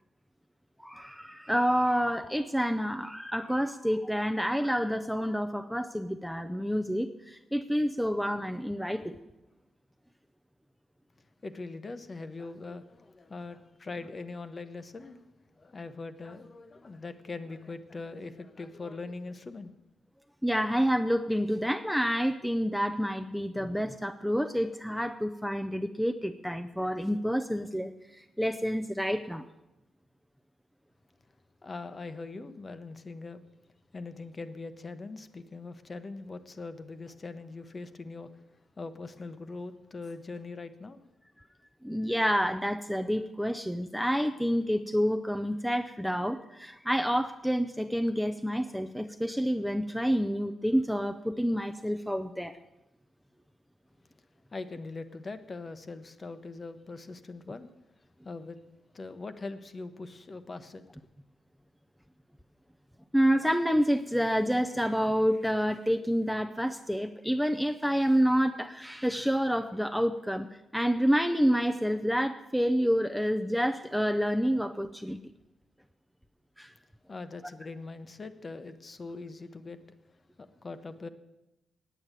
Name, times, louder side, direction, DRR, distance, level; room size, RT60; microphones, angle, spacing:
voice 1, 0.8-9.2 20.4-29.5 41.8-52.6 63.1-75.2 76.6-76.7, equal, ahead, 7 dB, 0.5 m, -28 dB
voice 2, 11.4-15.2 15.6-19.7 31.6-33.4 33.9-38.4 38.8-41.0 54.5-57.7 58.2-58.6 58.9-60.8 77.1-80.0 80.4-81.1, left 3 dB, 35° left, 11 dB, 0.8 m, -41 dB
9.1 x 8.6 x 8.0 m, 0.95 s
cardioid pair, 105°, 0 cm